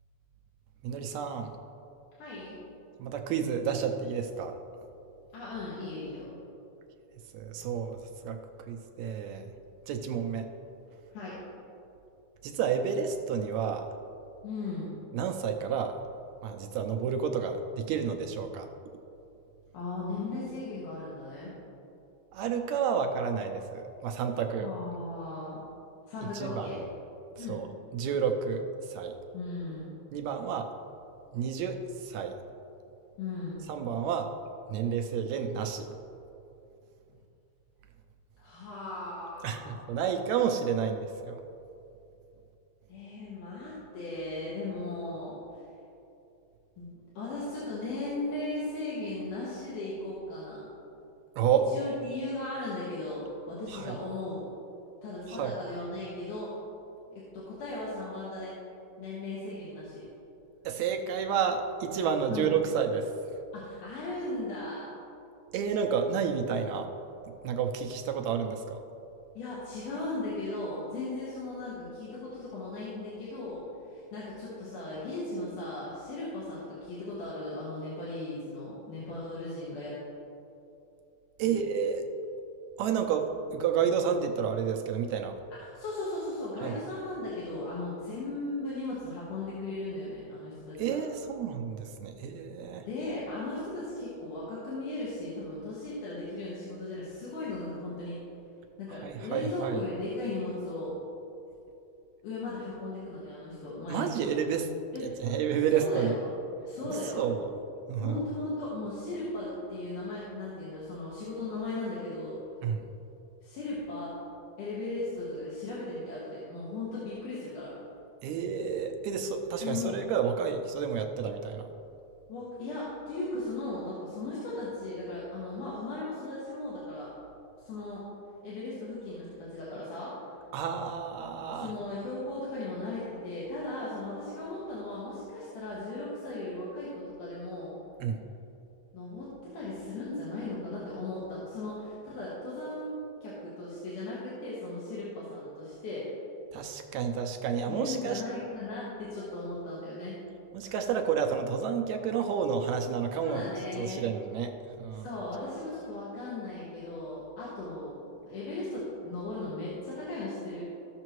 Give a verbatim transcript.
みのりさはい。ん、またクイズ出しちゃっていいですか？あ、うん、いいよいいよ。です。そう、雑学クイズで。じゃあいち問目。はい。実はエベレストにはうん。何歳から、まあ、実は登ることができるのでしょうか？あー、年齢制限があるんだね。あるかはわからないです。まあ、さん択。あー、さん択 いちばん、OK。うん。そう、じゅうろくさい。うん。にばんはにじゅっさい。うん。さんばんは年齢制限なし。はないかもしれないんですよ。ー。えー、待って、でも、私ちょっと年齢制限なしでいこうかな。一応お、理由があるんだけど、私がはい、思う。ただ定かでははないけど、えっと、答えはさんばんだね。年齢制限なし。い。正解はいちばんのじゅうろくさいです。あ、あるんだ。えー、なんかないみたいな、なんかお聞きしたことあるんですか？いや、違うんだけど、全然そのなんか聞いたこととかもないんだけど、なんかちょっとさ、現地のさ、シェルパさんとか聞いたことある？あの、ネパリーズの、ネパール人がや、えー、あ、なんかガガイドさんって言ったらあれですけど、みたいな。はあ、そうそうそうそうそう、ガイドさんい。なんだけど、あの、全部荷物運んでくれるんだよね、あの人たちが。えー、そうなんですね。えで、あの人たち結構若く見えるし、多分年いったらできるような仕事じゃない、すごいの、なんか本当に、なんー、かはいはい冷蔵庫よりはい。でかい荷物を上まで運んでいくのね、あの人、毎マジエ日。レベス、え、エベレストに？そうだよ。そうだよ。そう。うん。ほんとほんと、もうシェルパっていう名前、なんていうんだ、その仕事の名前なんだけど、うん。シェルパ、エレベレストとかで調べてみて、後で。もうほんとびっくりするから。えー、え、で、そ、確かにそれうん。が若い人でもやってたみたいな。わ、いや、っていうかその、だからその人たち、だから、あの、まあ、生まれも育ちも、だから、その、エベレスト付近の人たちだからさ、その、あ標高とかにも慣れてて、ただ、その、私が思ったのは、もしかしたらじゅうろくさいより若い子とかでも、ー、うん。登ってたりするんじゃないのかなって思ったの。その、ただ、登山客としてじゃなくて、そのシェルパさんとして確かに確かに。あ、いるんじゃもしかし、ないかなってちょっと思ったんだよね。もしかしたらこれはその登山客の方の話なのかそうだもちょっとしれんね。ね。うん、そう、私もちょっとわかんないけど、あと、エベレスト登るのめっちゃ高いの知ってる？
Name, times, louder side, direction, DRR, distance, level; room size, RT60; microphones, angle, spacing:
voice 1, 0.8-1.5 3.0-4.6 7.3-8.4 8.7-9.4 9.9-10.5 12.4-13.9 15.1-16.0 16.4-18.7 22.3-24.7 26.4-26.7 27.4-27.7 27.9-28.6 28.9-29.1 30.1-30.7 31.3-32.4 33.7-34.3 34.7-35.9 39.4-41.4 51.4-51.7 53.7-54.0 55.3-55.5 60.7-63.1 65.5-66.9 67.4-68.8 81.4-82.0 82.8-85.4 86.6-86.7 90.8-92.8 99.0-99.8 103.9-104.7 105.2-106.2 106.8-107.5 107.9-108.1 112.6-112.9 118.2-121.7 130.5-131.7 138.0-138.2 146.5-148.2 150.5-153.4 153.8-155.1, right 7 dB, 80° right, 5 dB, 1.8 m, -30 dB
voice 2, 2.2-2.6 5.3-6.4 11.1-11.4 14.4-15.0 19.7-21.5 24.6-25.6 26.1-26.8 27.4-27.6 29.3-30.0 33.2-33.7 38.4-39.8 42.9-45.4 46.8-46.9 47.2-50.6 51.5-54.4 55.0-56.5 57.1-58.6 59.0-60.1 62.3-62.5 63.5-64.9 69.3-80.0 81.4-81.6 85.5-91.0 92.9-98.2 98.8-100.9 102.2-104.3 104.9-105.2 105.7-106.3 106.6-107.3 108.0-112.4 113.4-114.2 114.6-117.7 119.6-120.0 122.3-127.1 127.6-128.0 128.4-130.3 131.5-137.8 138.9-146.1 147.7-150.2 153.2-154.0 154.9-160.6, left 2 dB, 90° left, -8 dB, 3.1 m, -37 dB
16.0 x 6.6 x 3.1 m, 2.7 s
omnidirectional pair, 3.5 m